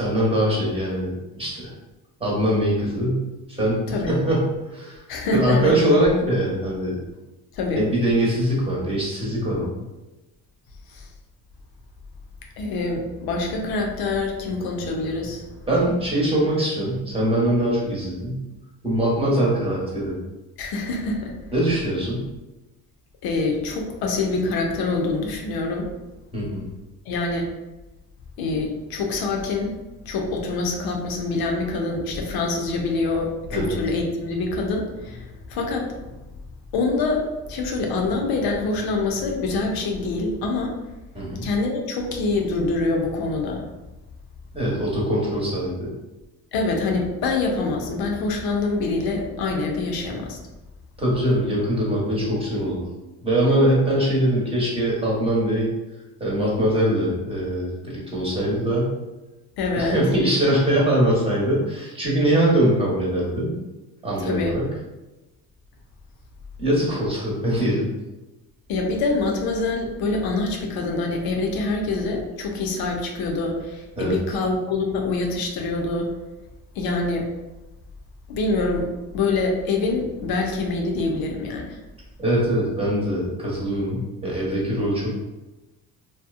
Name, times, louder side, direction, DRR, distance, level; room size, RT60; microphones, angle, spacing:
voice 1, 0.0-1.7 2.2-3.2 3.5-5.0 5.3-7.0 7.7-9.7 15.7-18.4 18.8-20.2 21.5-22.3 26.3-26.7 33.5-33.7 41.1-41.4 44.5-45.7 51.0-52.8 53.2-55.7 56.2-58.9 59.7-63.5 64.0-64.7 66.6-67.9 74.0-74.2 82.2-85.1, right 1 dB, 15° right, -5 dB, 0.9 m, -22 dB
voice 2, 5.1-5.7 7.5-7.8 10.9-11.1 12.6-15.5 20.6-21.3 23.2-25.9 27.1-27.5 28.4-29.8 30.1-36.2 36.7-40.8 41.4-43.6 46.5-50.4 59.6-60.0 64.2-64.6 68.7-76.1 76.7-77.3 78.3-78.9 79.1-81.8, left 3 dB, 85° left, 1 dB, 0.6 m, -25 dB
2.7 x 2.0 x 2.4 m, 1.1 s
cardioid pair, 95°, 36 cm